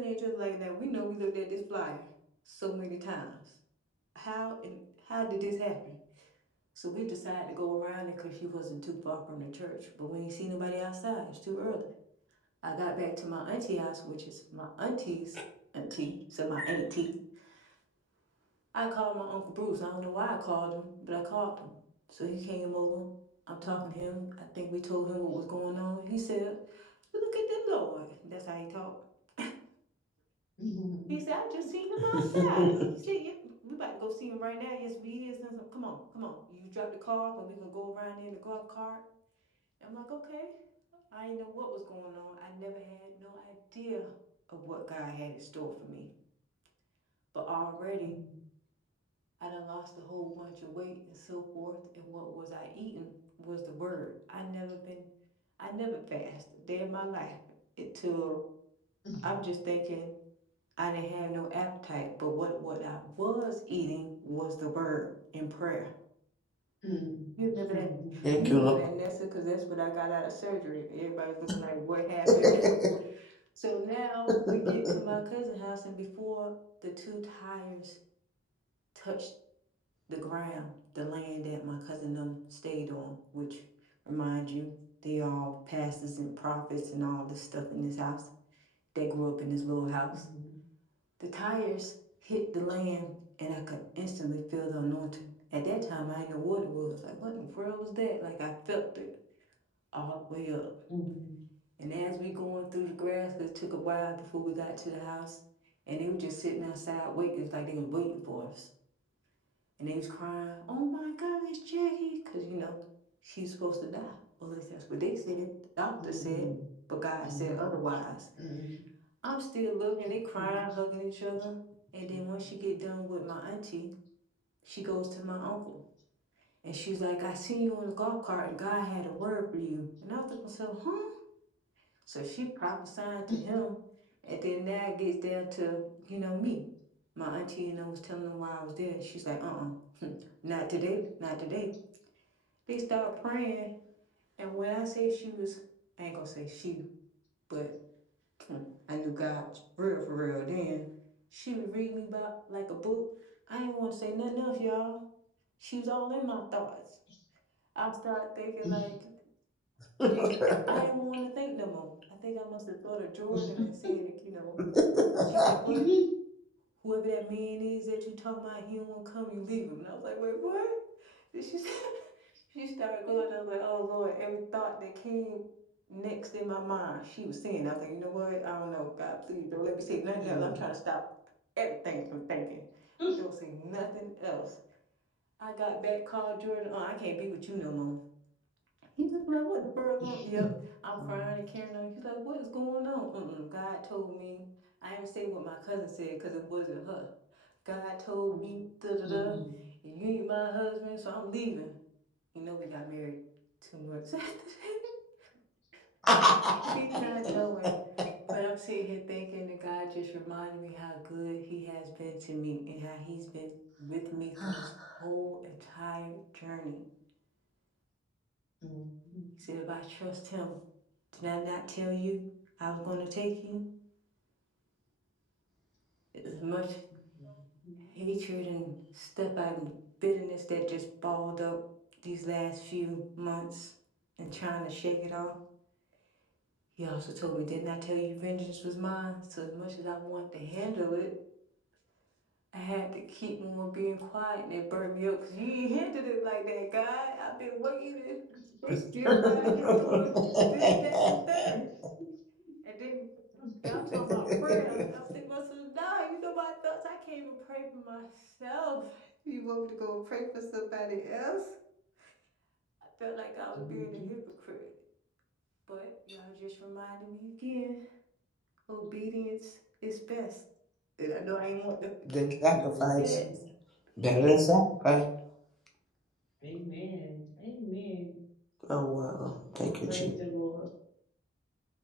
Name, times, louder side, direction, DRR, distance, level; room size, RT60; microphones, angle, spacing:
voice 1, 0.0-2.1 2.5-3.5 4.2-6.3 6.8-11.9 12.6-15.4 15.7-17.7 18.7-21.8 22.1-23.1 23.5-28.9 29.4-29.5 31.1-39.0 39.8-40.5 40.9-44.1 44.5-46.1 47.3-48.2 49.4-55.0 55.6-57.4 57.8-58.4 59.2-60.1 60.8-65.9 67.4-72.7 73.0-76.5 76.8-78.0 79.0-79.3 80.1-83.6 84.1-84.7 85.0-88.2 88.9-90.3 91.2-91.9 92.2-99.1 99.9-100.7 101.8-105.4 105.9-108.7 109.8-112.8 113.2-115.5 115.8-116.6 116.9-118.3 118.6-118.8 119.2-121.6 121.9-123.9 124.6-125.8 126.6-131.2 132.1-133.8 134.2-136.7 137.2-140.2 140.4-141.7 142.7-143.7 144.4-145.6 146.0-146.9 147.5-147.7 148.5-149.5 149.8-150.9 151.3-153.1 153.5-155.1 155.6-156.8 157.8-159.1 160.7-164.6 165.2-165.9 166.8-172.1 172.5-175.4 175.9-181.0 181.6-182.6 183.2-184.6 185.4-188.0 189.0-190.5 190.8-194.5 194.8-197.1 197.4-199.4 199.8-201.8 202.3-203.2 203.6-204.9 205.2-205.3 205.7-205.8 206.6-207.7 208.3-216.9 219.4-220.6 221.1-222.2 222.6-223.6 226.1-226.8 227.9-229.7 230.0-231.6 232.0-233.7 234.2-235.4 236.8-241.1 242.5-250.2 250.5-251.7 252.6-253.1 253.6-261.5 262.0-262.1 263.0-264.7 265.7-267.9 268.7-270.4 271.0-271.9 273.0-273.3, right 3 dB, 75° right, 1 dB, 0.6 m, -36 dB
voice 2, 30.6-31.1 48.0-48.4 59.0-59.2 66.8-67.4 67.7-68.3 90.1-90.6 100.9-101.4 116.0-116.6 117.2-117.7 118.4-118.8 120.4-120.6 133.3-133.4 158.6-158.9 163.3-163.9 165.6-166.0 180.2-180.5 183.0-183.2 190.3-190.4 191.0-191.4 199.0-199.5 206.9-207.0 207.3-207.4 218.6-219.3 226.9-227.3 227.6-227.9 249.0-249.8 251.5-251.6 252.4-252.5 253.4-253.8 263.5-264.2 272.5-273.3 276.4-278.2 279.9-280.7, equal, 65° left, -4 dB, 1.4 m, -37 dB
voice 3, 32.1-32.7 68.2-68.7 72.4-72.9 74.8-74.9 160.0-160.8 164.7-165.5 206.0-206.7 214.4-215.0 249.0-249.3 249.6-250.0 250.3-251.5 254.2-254.4 254.7-254.8 272.1-273.2 274.0-275.0 278.7-280.0, equal, ahead, -2 dB, 0.4 m, -26 dB
3.0 x 2.8 x 2.5 m, 0.67 s
head